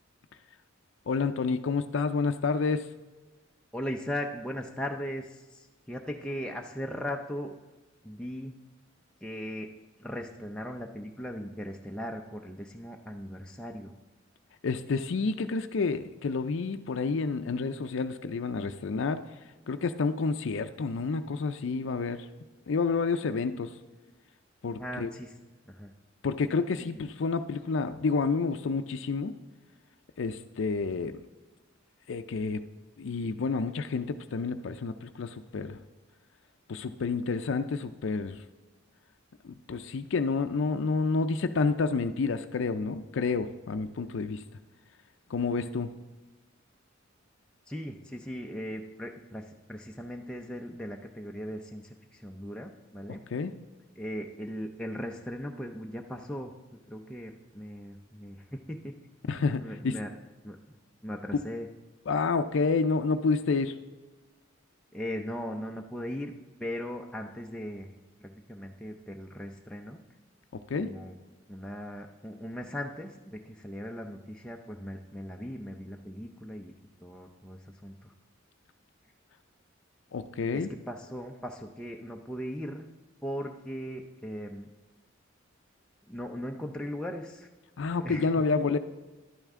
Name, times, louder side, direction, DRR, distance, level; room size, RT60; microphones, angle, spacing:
voice 1, 1.1-2.9 14.6-19.2 19.7-22.3 22.7-23.7 24.6-25.1 26.2-29.3 30.2-31.2 32.1-32.6 33.0-35.8 36.7-38.4 39.4-44.4 45.3-45.9 53.1-53.5 59.3-60.0 61.3-61.4 62.1-63.8 70.5-70.9 80.1-80.7 87.8-88.8, left 4 dB, 70° left, 8 dB, 0.5 m, -29 dB
voice 2, 3.7-7.6 8.0-8.6 9.2-9.7 10.0-14.0 24.8-25.3 25.7-25.9 47.7-53.2 54.0-56.5 56.9-58.9 59.6-60.1 60.4-60.8 61.0-61.7 64.9-66.3 66.6-70.0 70.7-71.2 71.5-78.1 80.5-82.9 83.2-84.7 86.1-87.5 88.0-88.3, equal, 5° left, 1 dB, 0.5 m, -38 dB
11.0 x 9.0 x 3.6 m, 1.2 s
head